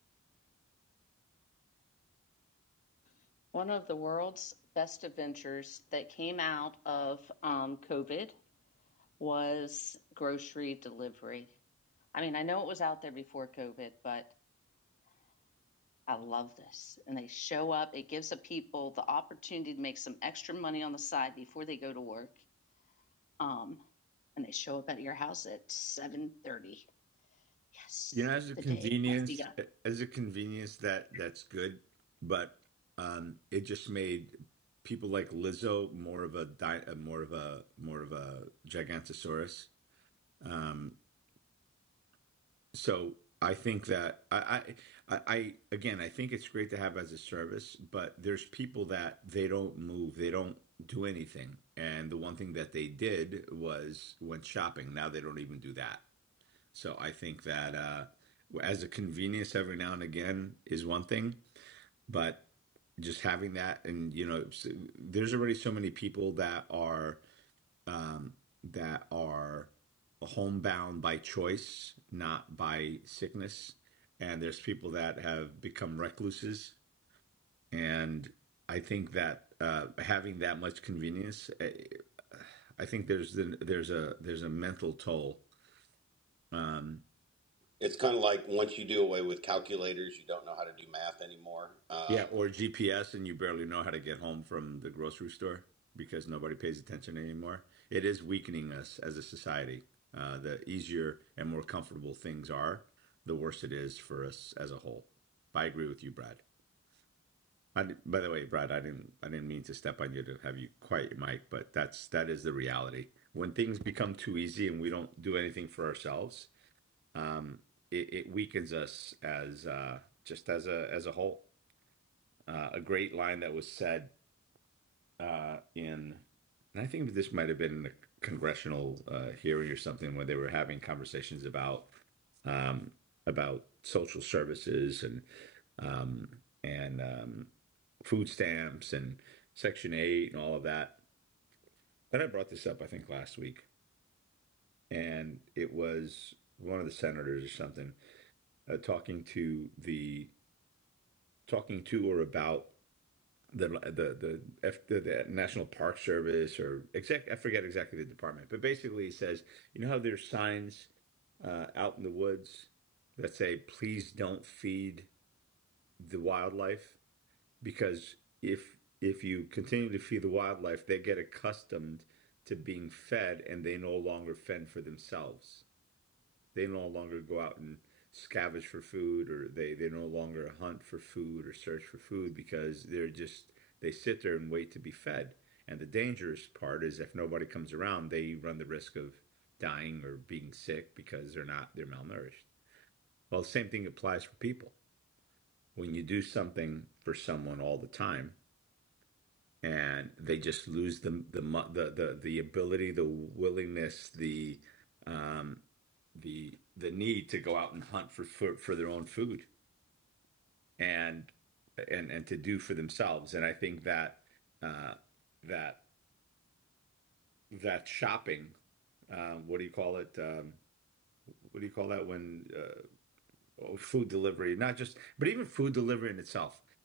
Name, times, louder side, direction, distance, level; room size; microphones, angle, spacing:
voice 1, 3.5-8.3 9.2-11.5 12.1-14.2 16.1-22.3 23.4-23.8 24.4-26.8 27.7-28.2 28.7-29.5, left 4 dB, 40° left, 0.5 m, -38 dB
voice 2, 28.1-31.8 32.2-32.5 33.0-34.3 34.8-39.7 40.4-40.9 42.7-43.1 43.4-56.0 56.7-58.1 58.5-62.4 63.0-67.4 67.9-68.3 68.6-69.7 70.2-73.7 74.2-76.7 77.7-78.3 78.7-82.0 82.3-85.4 86.5-87.0 92.1-95.6 96.0-97.6 97.9-99.8 100.1-102.8 103.3-105.0 105.5-106.4 107.8-113.1 113.3-116.5 117.1-117.6 117.9-121.4 122.5-124.1 125.2-126.2 126.7-127.9 128.2-132.0 132.4-132.9 133.3-137.5 138.0-140.9 142.1-143.6 144.9-148.3 148.7-150.3 151.5-152.6 153.5-160.9 161.4-162.7 163.2-165.0 166.0-166.9 167.6-168.1 168.4-168.8 169.0-172.0 172.5-175.6 176.6-177.8 178.1-183.4 183.8-185.3 185.7-189.2 189.6-192.4 192.7-192.8 193.3-194.7 195.8-198.3 199.6-204.8 205.1-205.6 206.1-209.5 210.8-211.2 211.8-214.1 214.6-215.0 215.4-215.8 217.5-218.5 219.1-220.6 221.5-222.9 223.6-226.6, right 6 dB, 55° right, 0.4 m, -37 dB
voice 3, 87.8-92.2, right 2 dB, 25° right, 0.7 m, -34 dB
10.5 x 6.7 x 5.6 m
head